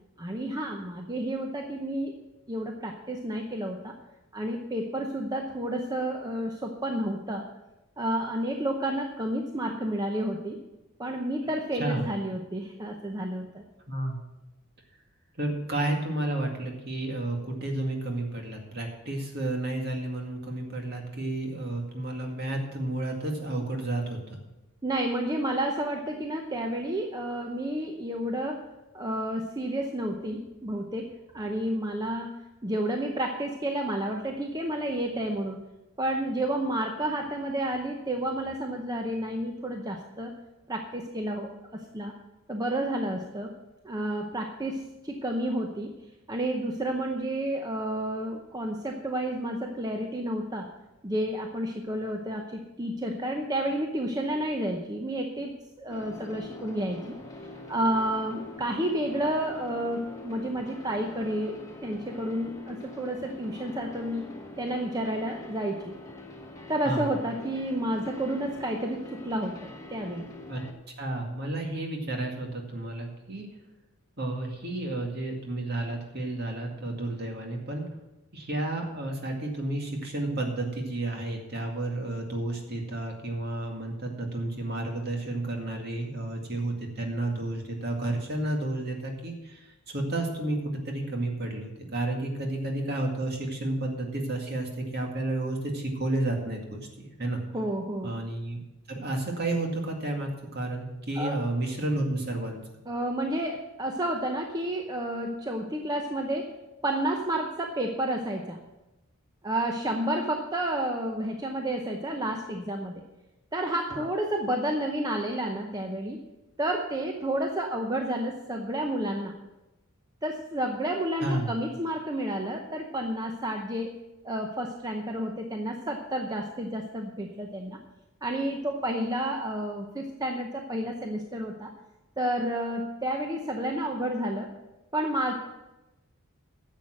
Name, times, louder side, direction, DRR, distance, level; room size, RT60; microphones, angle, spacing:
voice 1, 0.2-2.2 2.5-3.9 4.3-7.4 8.0-10.6 11.0-13.6 24.8-28.7 28.9-32.4 32.6-35.6 36.0-40.3 40.7-42.1 42.5-43.5 43.8-45.9 46.3-50.7 51.0-57.2 57.7-64.2 64.6-65.8 66.7-70.3 97.5-98.1 101.1-101.4 102.9-106.5 106.8-108.6 109.4-113.0 113.5-116.2 116.6-119.3 120.2-124.0 124.2-127.8 128.2-131.7 132.2-134.5 134.9-135.3, right 1 dB, 20° right, 2 dB, 0.7 m, -30 dB
voice 2, 13.9-14.2 15.4-24.4 66.8-67.1 70.5-70.7 71.0-73.5 74.2-77.8 78.3-97.4 98.0-98.6 98.9-102.6 113.9-114.1 121.2-121.5, right 1 dB, 50° right, 2 dB, 2.1 m, -31 dB
View From Mars, 55.9-70.7, left 2 dB, 15° left, 1.3 m, -44 dB
10.5 x 7.4 x 7.6 m, 1.0 s
head